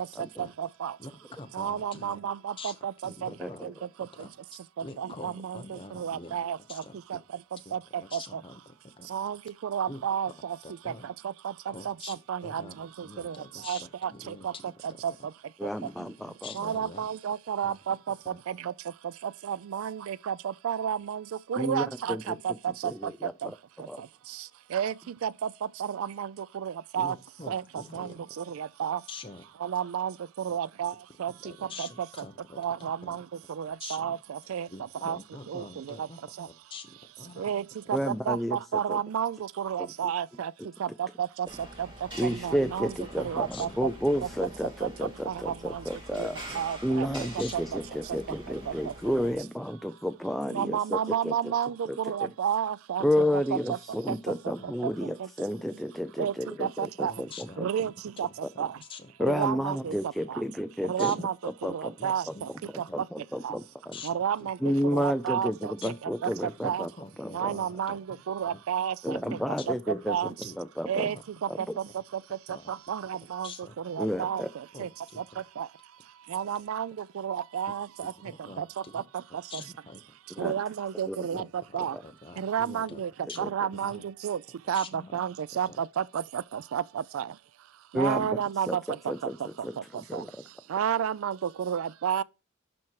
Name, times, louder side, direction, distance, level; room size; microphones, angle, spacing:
voice 1, 0.4-1.0 1.5-3.3 3.6-3.7 5.0-6.8 7.1-7.2 7.7-8.4 9.1-10.6 10.9-13.4 13.6-14.5 14.8-15.1 16.5-18.7 19.2-23.1 24.7-24.9 25.2-25.5 25.8-27.2 27.5-27.6 27.9-29.0 29.6-30.9 31.2-31.5 31.8-32.1 32.6-34.7 35.0-35.2 35.5-36.1 36.4-36.5 37.4-40.5 40.8-41.5 41.8-41.9 42.2-43.9 44.2-44.5 44.8-45.8 46.2-46.3 46.5-47.6 48.7-48.8 50.5-53.8 54.1-54.4 55.2-55.3 56.2-56.3 56.6-57.1 57.6-57.9 58.2-58.3 58.6-58.7 59.2-59.9 60.3-60.4 60.8-62.5 63.4-63.6 64.0-64.6 64.9-66.3 66.6-66.9 67.3-69.4 69.7-69.8 70.1-70.3 70.9-71.2 71.6-71.7 72.1-72.2 72.7-73.5 73.8-74.9 75.2-75.3 75.6-75.7 76.3-78.3 78.6-78.7 78.9-79.0 79.3-79.6 80.4-82.0 82.4-83.1 83.4-84.4 84.7-87.3 87.9-88.8 90.1-90.2 90.7-92.2, right 8 dB, 85° right, 0.4 m, -31 dB
voice 2, 1.0-2.2 2.6-2.8 3.0-3.6 4.2-4.3 4.8-6.4 6.7-7.0 7.6-7.7 8.1-9.1 9.9-10.0 10.6-11.1 11.7-12.1 12.4-15.0 16.4-17.1 17.6-17.8 18.3-18.4 27.0-28.2 29.1-29.4 31.4-33.1 33.8-34.2 34.7-36.3 36.7-37.4 43.2-44.5 46.5-47.8 54.6-54.7 57.1-57.9 58.2-58.3 58.8-59.1 59.5-59.9 61.0-61.2 62.0-62.5 62.9-63.0 63.9-64.5 65.8-66.0 66.6-66.7 67.0-68.6 69.2-69.8 70.2-70.6 71.0-71.2 72.5-72.7 73.4-73.7 74.7-75.4 78.0-79.0 79.5-80.0 81.3-83.0 83.3-84.0 84.7-85.1 85.7-85.8, left 3 dB, 25° left, 1.1 m, -45 dB
voice 3, 3.4-3.7 15.6-16.7 21.6-22.4 22.8-23.5 23.8-24.0 37.9-38.6 38.9-39.0 42.2-46.4 46.8-51.0 51.2-51.5 51.9-52.0 53.0-57.7 58.6-58.7 59.2-61.1 61.4-61.9 62.7-64.0 64.6-65.6 65.8-66.9 67.2-67.6 69.0-70.2 70.6-71.1 71.5-71.6 74.0-74.5 80.4-80.5 81.1-81.3 83.4-83.5 87.9-88.3 88.7-88.8 89.1-89.7 90.1-90.3, equal, ahead, 0.3 m, -31 dB
sound 1, 41.5-49.4, right 1 dB, 25° right, 3.0 m, -45 dB
11.5 x 4.5 x 4.7 m
head